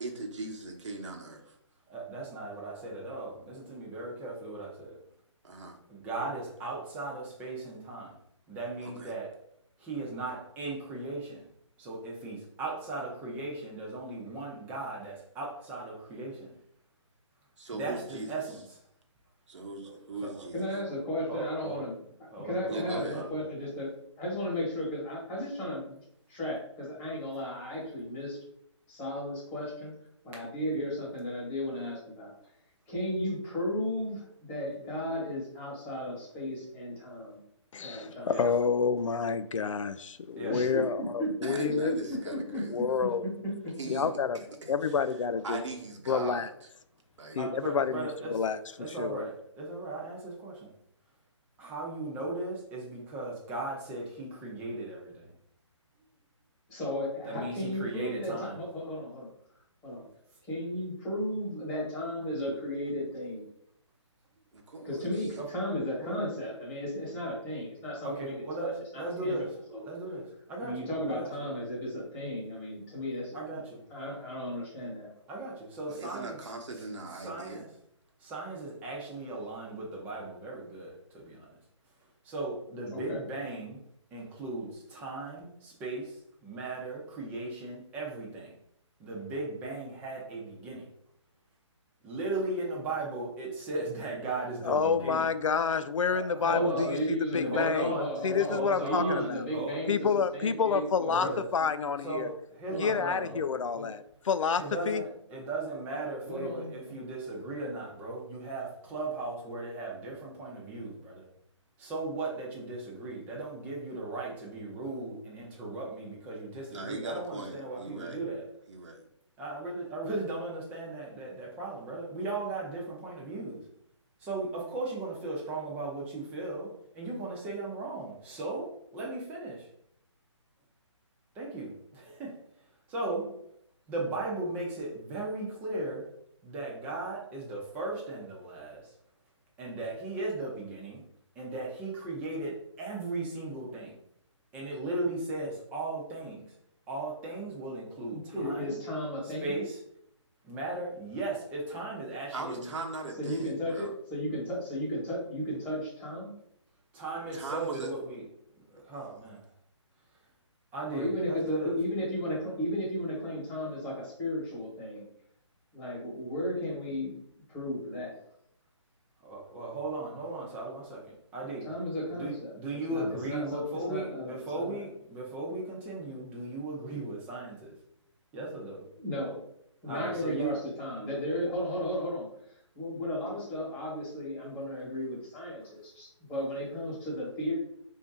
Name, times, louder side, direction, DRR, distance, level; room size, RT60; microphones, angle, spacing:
voice 1, 0.0-1.6 5.4-5.8 8.8-9.1 17.6-18.6 19.5-20.6 22.7-23.2 41.4-43.0 43.8-44.1 44.6-45.0 45.4-46.5 47.2-47.4 64.5-65.0 75.9-77.7 116.7-118.2 118.7-119.0 152.3-153.9 157.3-157.9 158.9-159.3, right 2 dB, 70° right, 1 dB, 1.1 m, -39 dB
voice 2, 1.9-4.9 5.9-8.1 8.5-9.3 9.8-11.4 11.8-16.5 17.7-18.6 19.8-19.9 20.2-20.5 21.3-21.8 22.3-23.3 38.3-38.5 40.4-40.6 47.4-48.4 48.8-50.6 51.6-55.3 57.2-58.5 65.4-65.5 66.0-66.2 68.0-69.5 69.8-70.2 70.5-71.3 73.3-73.8 75.3-76.4 77.2-77.7 78.2-81.4 82.3-83.8 84.1-86.1 86.4-88.5 89.0-90.9 92.0-95.3 96.0-97.0 97.4-98.1 98.5-99.8 101.0-101.4 102.0-103.3 104.6-111.3 111.8-118.4 119.4-123.6 124.2-129.6 131.4-132.3 132.9-133.3 133.9-136.1 136.4-138.8 139.6-141.0 141.4-144.0 144.5-146.4 146.9-148.8 149.2-149.8 150.4-152.7 156.9-158.2 158.7-159.4 160.7-161.7 169.2-171.0 171.3-171.7 172.1-177.7 178.3-178.8 179.8-180.5, right 2 dB, 10° right, -3 dB, 0.7 m, -37 dB
voice 3, 20.5-23.9 24.2-26.0 26.3-28.4 28.9-29.9 30.2-32.3 32.9-37.4 37.8-38.4 40.5-42.9 43.2-43.7 56.7-59.3 59.8-60.0 60.4-63.4 64.8-69.3 69.7-69.8 70.6-73.6 73.9-75.1 82.9-83.2 96.5-100.1 100.3-101.3 101.6-101.7 102.7-103.9 106.2-107.1 148.1-149.6 153.2-156.3 160.9-165.1 165.7-167.1 167.5-168.2 171.6-174.8 179.0-179.4 179.8-182.3 182.7-187.5, equal, 15° left, -5 dB, 1.2 m, -34 dB
voice 4, 37.7-41.9 42.7-43.3 43.9-44.4 44.7-45.6 46.1-46.5 47.4-49.3 94.6-97.0 97.3-97.9 98.2-99.4 99.9-102.3 102.8-105.0, left 6 dB, 85° left, 12 dB, 0.4 m, -29 dB
4.2 x 2.7 x 3.5 m, 0.72 s
hypercardioid pair, 160°, 16 cm